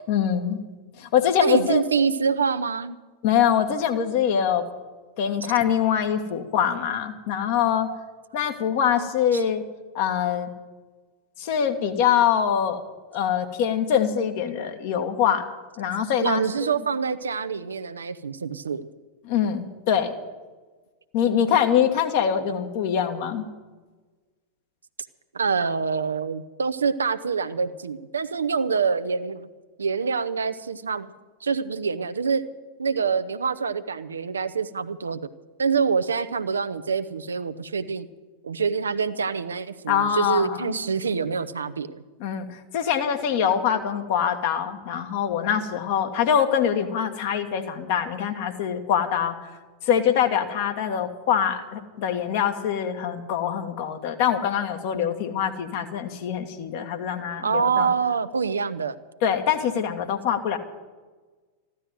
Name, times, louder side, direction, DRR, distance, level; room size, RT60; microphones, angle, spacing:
voice 1, 0.1-0.6 1.0-1.8 3.2-4.6 5.2-7.9 8.3-9.6 9.9-10.5 11.4-12.8 13.1-15.4 15.8-16.7 19.3-20.1 21.1-23.5 39.9-40.5 42.2-42.4 42.7-49.3 49.8-57.9 59.2-60.6, left 8 dB, 50° left, 5 dB, 1.6 m, -24 dB
voice 2, 1.4-3.0 7.9-8.0 9.3-9.4 16.2-18.8 25.3-29.5 29.8-31.1 31.4-32.4 32.8-35.2 35.6-38.1 38.4-42.0 57.4-59.0, right 5 dB, 70° right, 12 dB, 0.7 m, -26 dB
14.5 x 12.0 x 7.6 m, 1.3 s
figure-of-eight pair, 90°, 0 cm